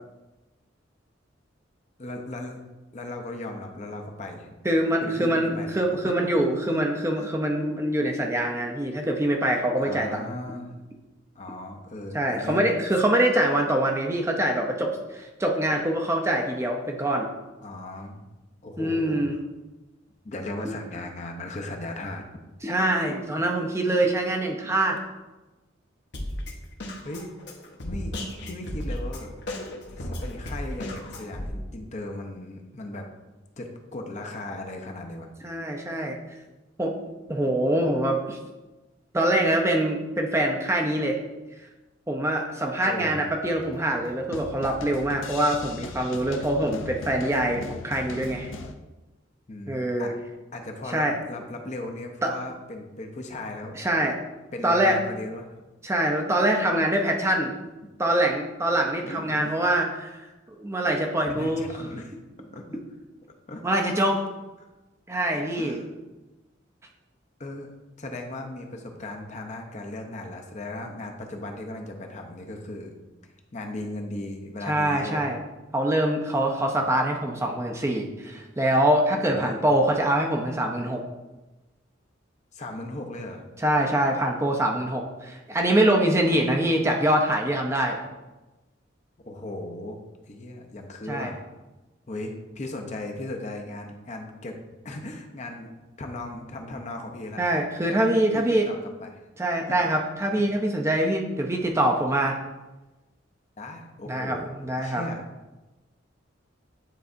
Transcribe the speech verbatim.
แล้วแล้วแล้วเราก็ยอมรับแล้วเราก็ไปเลยคือมันคือมันคือคือมันอยู่คือมันคือคือมันมันอยู่ในสัญญางานพี่ถ้าเกิดพี่ไม่ไปเขาก็ไม่จ่ายตังค์อ๋อเออใช่เขาไม่ได้คือเขาไม่ได้จ่ายวันต่อวันนี้พี่เขาจ่ายแบบจบจบงานปุ๊บเขาจ่ายทีเดียวเป็นก้อนอ๋อโอ้โหอย่าเรียกว่าสัญญางานมันคือสัญญาทาสใช่ตอนนั้นผมคิดเลยใช้งานอย่างทาสเฮ้ยนี่พี่ไม่คิดเลยว่าเป็นค่ายใหญ่สยามอินเตอร์มันมันแบบจะกดราคาอะไรขนาดนี้วะใช่ใช่ผมโอ้โหผมแบบตอนแรกก็เป็นเป็นแฟนค่ายนี้เลยผมอะสัมภาษณ์งานอะแป๊บเดียวผมผ่านเลยแล้วคือแบบเขารับเร็วมากเพราะว่าผมมีความรู้เรื่องเพราะผมเป็นแฟนนิยายของค่ายนี้ด้วยไงเอออาจจะเพราะรับรับเร็วเนี่ยเพราะเป็นเป็นผู้ชายแล้วใช่ตอนแรกใช่แล้วตอนแรกทำงานด้วยแพชชั่นตอนหลังตอนหลังนี่ทำงานเพราะว่าเมื่อไหร่จะปล่อยมือเมื่อไหร่จะจบใช่พี่เออแสดงว่ามีประสบการณ์ทางด้านการเลือกงานแล้วแสดงว่างานปัจจุบันที่กำลังจะไปทำนี่ก็คืองานดีเงินดีใช่ใช่เขาเริ่มเขาเขาสตาร์ทให้ผมสองหมื่นสี่แล้วถ้าเกิดผ่านโปรเขาจะเอาให้ผมเป็นสามหมื่นหกสามหมื่นหกเลยเหรอใช่ใช่ผ่านโปรสามหมื่นหกอันนี้ไม่รวมอินเซนทีฟนะพี่จากยอดขายที่ทำได้โอ้โหไอ้เหี้ยอย่างคือใช่เฮ้ยพี่สนใจพี่สนใจงานงานเก็บงานทำนองทำทำนองของพี่นะใช่คือถ้าพี่ถ้าพี่ใช่ได้ครับถ้าพี่ถ้าพี่สนใจพี่เดี๋ยวพี่ติดต่อผมมาได้ได้ครับได้ครับ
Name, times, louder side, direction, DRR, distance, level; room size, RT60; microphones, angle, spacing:
voice 1, 2.0-2.6 2.9-4.6 5.0-7.3 9.8-10.7 11.4-12.6 17.6-18.3 18.6-19.2 20.2-22.2 27.0-27.3 27.8-28.1 28.4-29.3 29.9-33.1 33.6-35.3 42.8-43.2 49.5-50.1 50.5-53.8 54.5-55.5 59.0-59.6 61.3-62.2 62.5-62.8 63.5-63.6 64.6-64.7 65.3-65.9 67.4-67.7 68.0-72.9 73.2-75.2 79.3-79.6 82.5-83.4 89.3-90.0 90.3-91.4 92.1-94.6 94.8-95.7 96.0-97.4 98.3-99.2 99.7-99.8 103.6-104.4 104.8-105.2, left 2 dB, 35° left, 3 dB, 0.6 m, -37 dB
voice 2, 4.6-10.3 12.1-17.3 18.8-19.3 22.6-25.0 35.4-36.2 36.8-37.0 37.3-38.4 39.1-41.2 42.1-48.5 49.7-50.1 50.9-51.1 52.2-52.3 53.8-54.2 54.6-55.0 55.8-57.6 58.0-60.2 60.6-61.7 63.6-64.2 65.1-65.8 74.7-75.4 75.7-81.0 83.6-88.0 91.1-91.3 97.4-98.7 99.4-102.4 104.1-105.0, right 1 dB, 15° right, 1 dB, 0.5 m, -24 dB
Drum kit, 26.1-31.5, left 1 dB, 65° left, 0.9 m, -34 dB
sound 1, 43.3-48.7, left 3 dB, 90° left, 0.5 m, -39 dB
9.2 x 4.0 x 2.6 m, 1.1 s
head